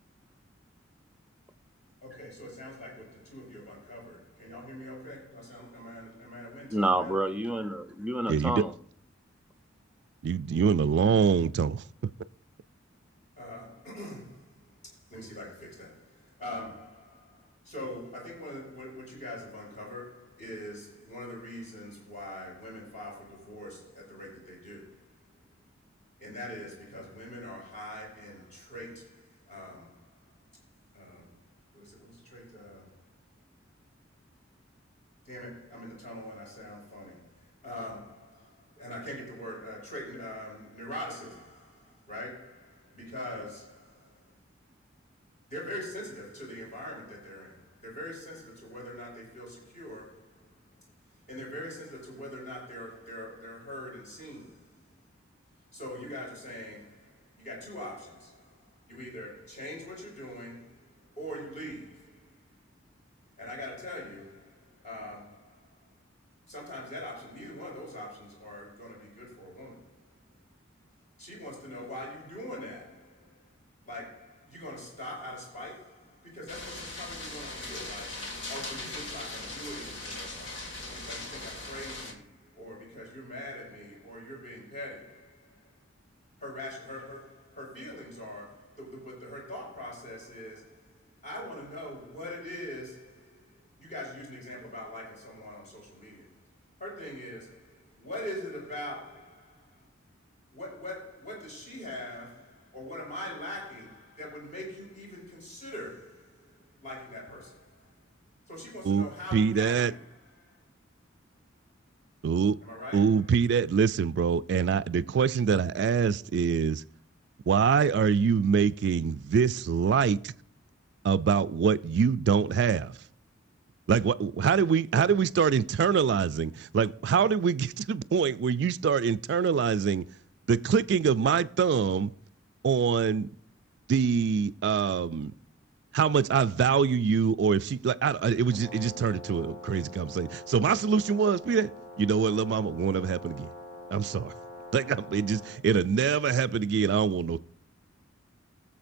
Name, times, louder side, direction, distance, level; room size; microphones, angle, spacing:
voice 1, 2.0-7.2 13.4-25.1 26.2-30.2 30.9-31.4 31.7-33.1 35.3-44.3 45.5-50.6 51.3-54.9 55.7-62.5 63.4-65.8 66.5-70.1 71.2-73.5 73.9-85.7 86.4-96.5 96.8-99.8 100.5-107.9 108.5-110.6 112.6-113.3, left 1 dB, 40° left, 5.6 m, -43 dB
voice 2, 6.7-8.7, right 1 dB, 5° right, 0.5 m, -29 dB
voice 3, 8.3-8.6 10.2-11.8 108.8-109.1 109.3-109.9 112.2-112.6 112.9-116.8 117.5-120.3 121.0-122.9 123.9-130.0 130.5-132.1 132.6-133.3 133.9-135.3 135.9-143.5 143.9-144.3 144.7-147.4, right 6 dB, 60° right, 0.3 m, -25 dB
sound 1, 76.5-82.1, left 2 dB, 70° left, 2.1 m, -39 dB
Brass instrument, 138.4-145.6, left 1 dB, 20° left, 2.8 m, -45 dB
21.5 x 7.3 x 2.6 m
head